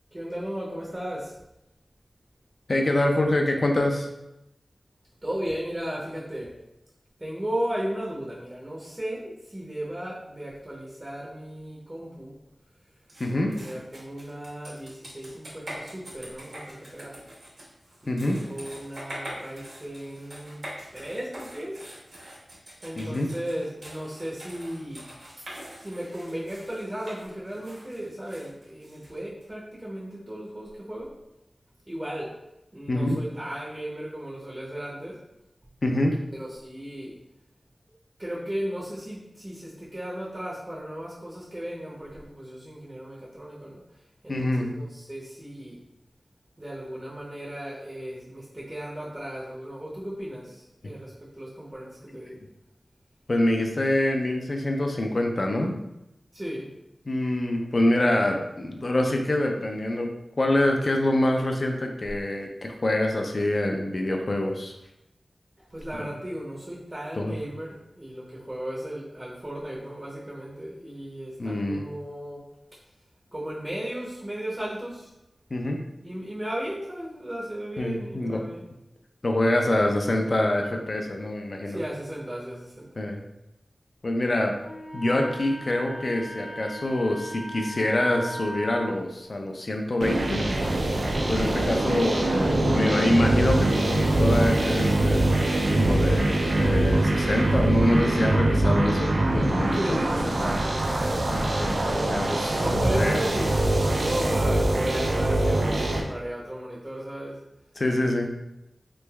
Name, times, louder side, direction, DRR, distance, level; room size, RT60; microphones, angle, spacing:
voice 1, 0.1-1.4 5.2-6.5 7.2-12.4 13.3-17.2 18.2-21.9 22.8-25.1 25.4-25.5 25.8-31.2 31.9-32.4 32.7-35.2 36.3-37.2 38.2-43.8 44.2-45.8 46.6-52.4 56.3-56.7 65.6-72.5 73.3-75.1 76.0-78.6 81.6-82.9 99.7-101.1 102.6-107.4, equal, 25° right, -5 dB, 0.6 m, -35 dB
voice 2, 2.7-4.1 13.2-13.5 18.1-18.4 23.0-23.3 32.9-33.1 35.8-36.2 44.3-44.7 53.3-55.8 57.1-64.7 67.1-67.3 71.4-71.8 75.5-75.8 77.8-78.4 79.2-81.8 83.0-83.2 84.0-84.6 84.9-90.4 91.3-99.8 101.3-102.6 102.9-103.2 107.8-108.3, left 1 dB, 45° left, 2 dB, 0.4 m, -25 dB
sound 1, 13.1-29.5, right 1 dB, 80° right, 1.2 m, -44 dB
Wind instrument woodwind instrument, 84.6-89.0, right 1 dB, 80° left, 1.1 m, -38 dB
sound 2, 90.0-106.0, right 1 dB, 65° right, 0.4 m, -23 dB
3.2 x 3.0 x 2.2 m, 0.89 s
wide cardioid pair, 85°, 0 cm